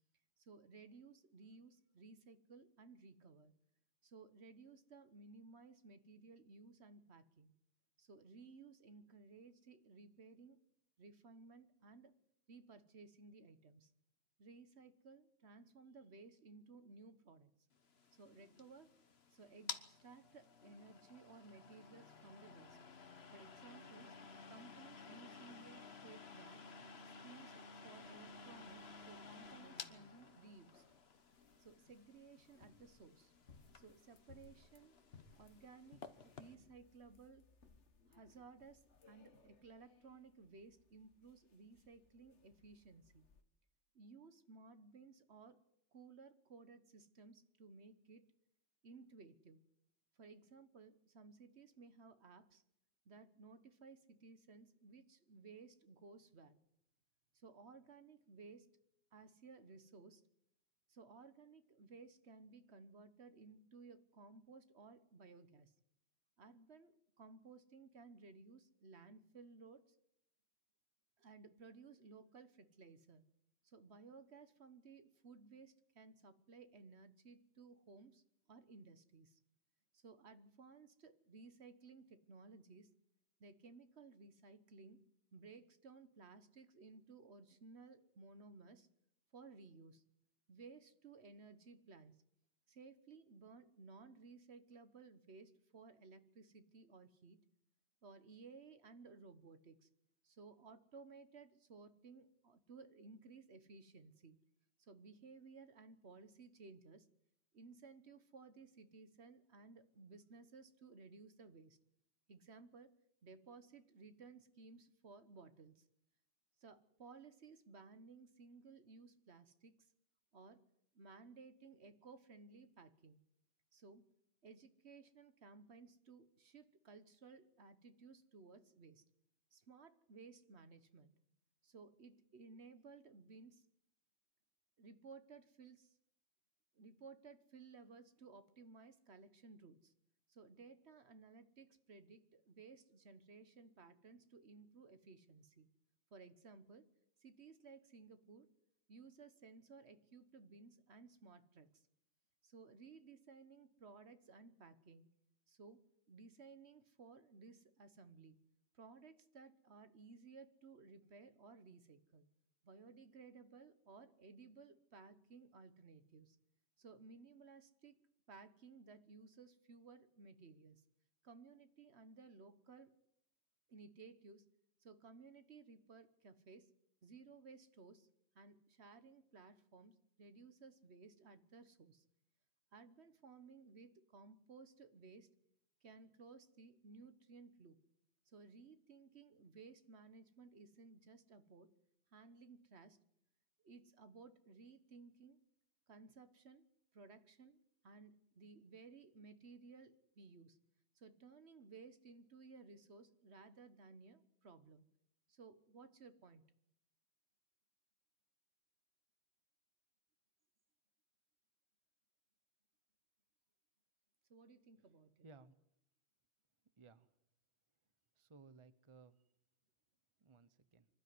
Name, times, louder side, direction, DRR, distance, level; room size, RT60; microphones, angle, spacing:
voice 1, 0.4-3.5 4.0-7.5 8.0-10.6 11.0-12.1 12.5-13.9 14.4-17.5 18.2-18.9 19.3-22.8 23.3-24.2 24.5-26.6 27.2-27.6 27.8-30.8 31.6-33.3 33.7-34.9 35.3-37.4 38.1-43.2 43.9-45.6 45.9-48.3 48.8-49.6 50.2-52.6 53.0-56.6 57.3-58.7 59.1-60.2 60.9-65.7 66.4-70.0 71.2-73.2 73.6-78.2 78.5-79.4 79.9-82.9 83.4-85.0 85.3-88.9 89.3-90.0 90.5-92.2 92.7-97.4 98.0-99.9 100.2-104.4 104.8-107.1 107.5-111.8 112.3-112.9 113.2-115.8 116.6-119.7 120.3-120.6 120.9-123.2 123.7-124.0 124.4-129.0 129.5-131.1 131.6-133.6 134.8-135.9 136.7-139.9 140.3-145.7 146.1-146.9 147.2-148.5 148.9-151.8 152.4-155.1 155.5-158.4 158.7-162.3 162.6-166.4 166.8-168.0 168.3-170.8 171.2-172.9 173.7-174.4 174.8-176.7 177.0-178.1 178.3-182.0 182.7-185.3 185.8-187.8 188.3-191.7 192.1-193.0 193.6-195.4 195.9-196.6 196.9-200.6 200.9-204.8 205.3-206.4 214.3-215.3, right 4 dB, 65° right, 11 dB, 1.5 m, -59 dB
sound 1, 17.8-36.6, left 4 dB, 60° left, 1.5 m, -55 dB
sound 2, 28.0-43.4, left 4 dB, 80° left, 1.8 m, -68 dB
voice 2, 215.2-215.5 216.8-217.1 218.2-219.2 220.2-220.9, right 4 dB, 30° right, 14 dB, 0.8 m, -61 dB
25.0 x 12.5 x 9.6 m, 0.76 s
omnidirectional pair, 1.2 m